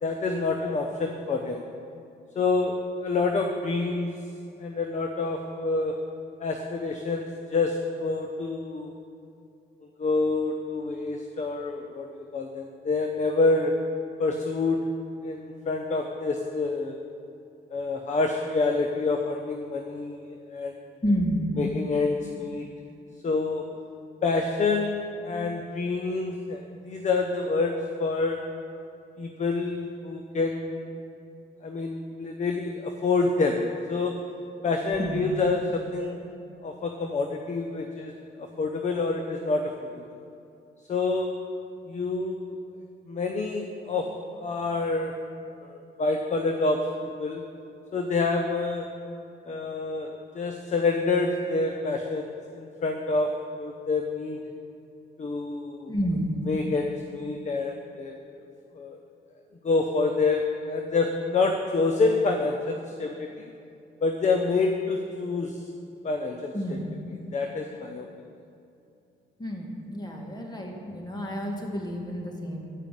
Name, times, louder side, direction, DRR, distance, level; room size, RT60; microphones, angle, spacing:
voice 1, 0.0-1.6 2.3-4.1 4.6-5.9 6.4-8.9 10.0-13.7 14.2-14.8 15.2-16.9 17.7-20.7 21.6-22.7 23.2-23.6 24.2-28.5 29.2-30.9 31.6-34.2 34.6-36.2 36.6-38.1 38.4-40.0 40.9-41.3 41.9-42.5 43.1-44.1 44.4-45.1 45.6-47.4 47.9-48.9 49.5-52.3 52.5-54.4 55.2-55.9 56.5-58.1 58.7-59.0 59.6-63.5 64.0-65.7 66.0-68.1, left 3 dB, 35° left, 4 dB, 0.8 m, -27 dB
voice 2, 21.0-21.5 35.0-35.2 55.9-56.3 66.5-66.9 69.4-72.6, equal, 20° left, 0 dB, 1.9 m, -29 dB
11.0 x 5.1 x 7.5 m, 2.7 s
cardioid pair, 90°, 20 cm